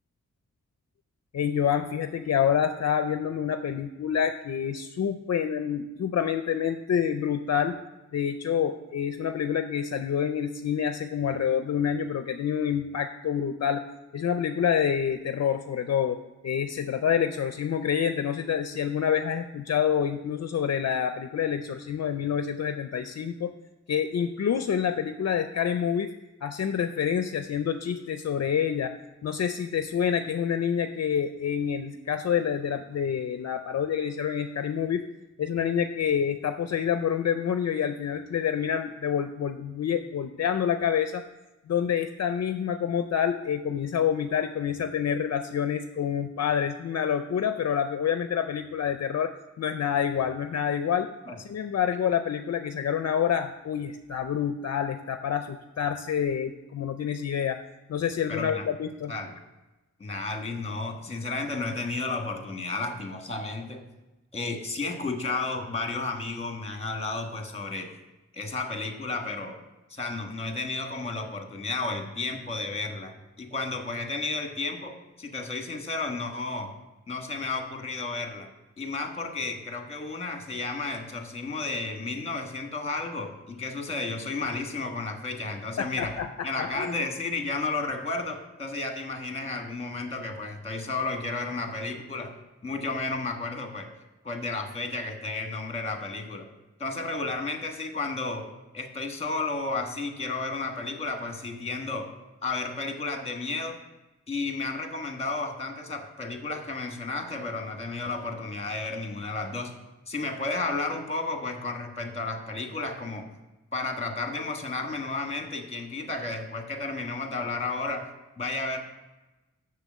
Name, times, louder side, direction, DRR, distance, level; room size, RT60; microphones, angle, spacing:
voice 1, 1.3-7.8 8.1-13.8 14.1-16.2 16.4-23.5 23.9-26.1 26.4-28.9 29.2-35.0 35.4-41.2 41.7-49.3 49.6-51.1 51.4-57.6 57.9-59.1 85.8-86.3 86.6-86.9, left 8 dB, 60° left, 8 dB, 0.5 m, -27 dB
voice 2, 58.3-58.7 59.1-59.3 60.0-63.8 64.3-67.9 68.3-69.6 69.9-74.9 75.2-76.7 77.1-78.5 78.8-92.3 92.6-93.9 94.2-96.5 96.8-98.5 98.7-102.1 102.4-103.8 104.3-109.7 110.1-113.2 113.7-118.1 118.4-118.8, left 3 dB, 20° left, 3 dB, 1.4 m, -32 dB
6.7 x 6.6 x 7.5 m, 1.0 s
wide cardioid pair, 145°, 29 cm